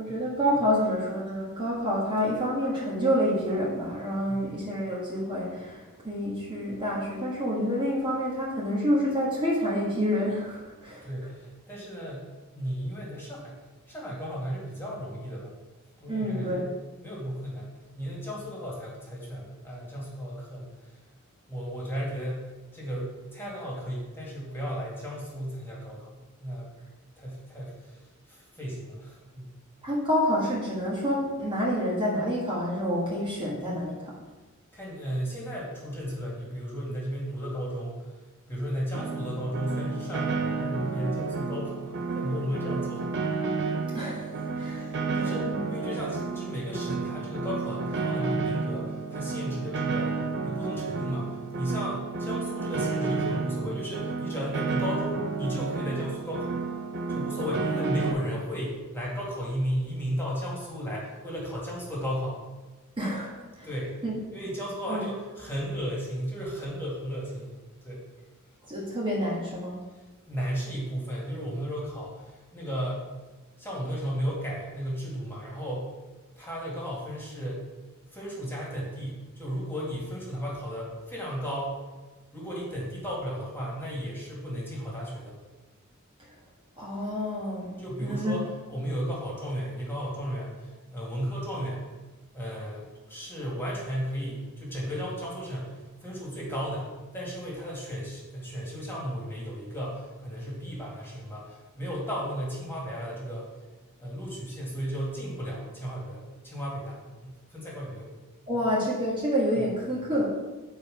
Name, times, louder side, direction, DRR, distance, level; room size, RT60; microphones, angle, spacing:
voice 1, 0.0-11.0 16.1-16.6 29.8-34.2 43.9-45.6 63.0-63.7 64.0-64.1 64.9-65.0 68.7-69.8 86.8-87.7 88.0-88.3 108.5-110.3, equal, 25° right, -6 dB, 1.5 m, -28 dB
voice 2, 11.0-15.5 16.0-16.7 17.0-21.0 21.5-26.7 27.2-29.5 34.7-38.2 38.5-43.1 44.5-56.7 57.1-62.4 63.6-64.0 64.3-67.5 67.8-68.1 70.2-73.1 73.6-75.9 76.4-77.7 78.1-81.8 82.3-85.4 87.8-91.8 92.3-96.9 97.1-103.5 104.0-108.1 109.5-109.6, equal, 10° left, -5 dB, 2.3 m, -34 dB
Piano, 38.9-58.1, right 4 dB, 55° right, 0.7 m, -31 dB
8.8 x 4.7 x 5.0 m, 1.2 s
head